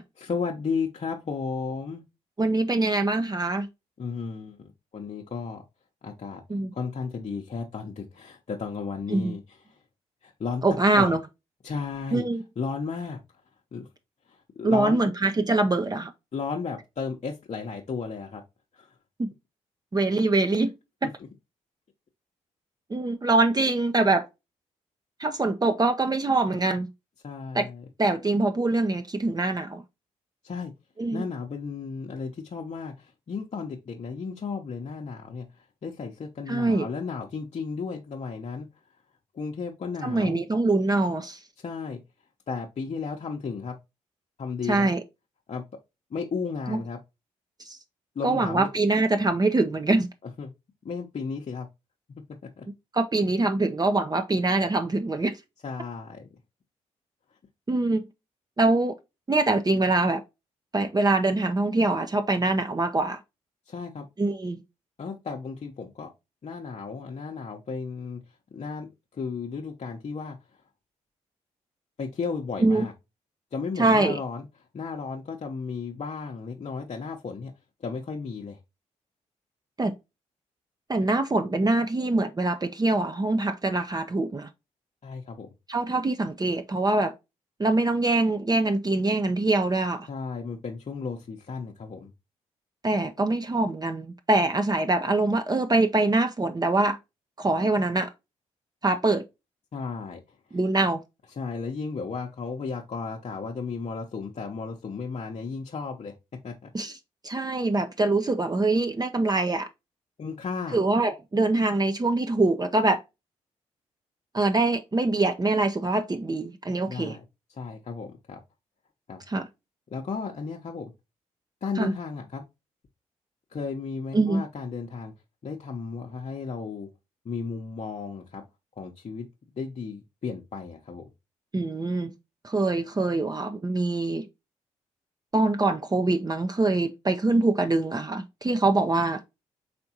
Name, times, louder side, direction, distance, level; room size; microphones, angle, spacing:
voice 1, 0.2-2.0 4.0-5.6 6.0-6.4 6.7-9.8 10.2-10.6 10.9-11.1 11.6-12.2 12.6-13.2 13.7-13.9 14.3-15.0 16.3-18.4 18.7-18.9 27.2-27.8 30.4-30.7 31.1-38.7 39.3-40.4 41.6-42.0 42.5-43.7 44.4-44.9 45.5-45.6 46.1-47.0 48.1-48.7 50.4-50.5 50.8-51.7 52.6-52.7 55.6-56.3 63.7-64.1 65.0-66.1 66.4-68.2 68.5-70.4 72.0-72.9 73.5-74.5 74.7-77.5 77.8-78.6 85.0-85.5 90.1-92.1 99.7-100.2 100.5-100.6 101.4-106.1 106.4-106.7 110.2-110.8 116.9-117.2 117.5-118.4 119.1-119.2 119.9-120.9 121.6-122.4 123.5-125.1 125.4-126.9 127.2-128.4 128.8-129.3 129.6-131.0, left 5 dB, 50° left, 0.9 m, -34 dB
voice 2, 2.4-3.7 6.5-6.7 9.1-9.3 10.6-11.2 12.1-12.4 14.6-16.1 19.2-19.3 19.9-20.7 22.9-24.3 25.2-26.9 27.5-27.7 28.0-29.8 31.0-31.3 36.5-36.9 40.0-41.4 44.7-45.0 46.7-46.8 47.7-47.8 48.2-50.1 52.9-55.3 57.7-58.0 58.6-58.9 59.3-60.2 60.7-63.2 64.2-64.6 72.6-72.9 73.8-74.2 79.8-79.9 80.9-84.5 85.7-87.1 87.6-90.1 92.8-97.0 97.4-98.1 98.8-99.2 100.5-101.0 106.7-107.0 107.2-109.7 110.7-113.0 114.3-117.2 119.3-119.5 121.8-121.9 124.1-124.4 131.5-132.1 132.4-134.3 135.3-139.2, right 2 dB, 25° right, 0.7 m, -24 dB
5.1 x 3.4 x 2.8 m
hypercardioid pair, 40°, 15 cm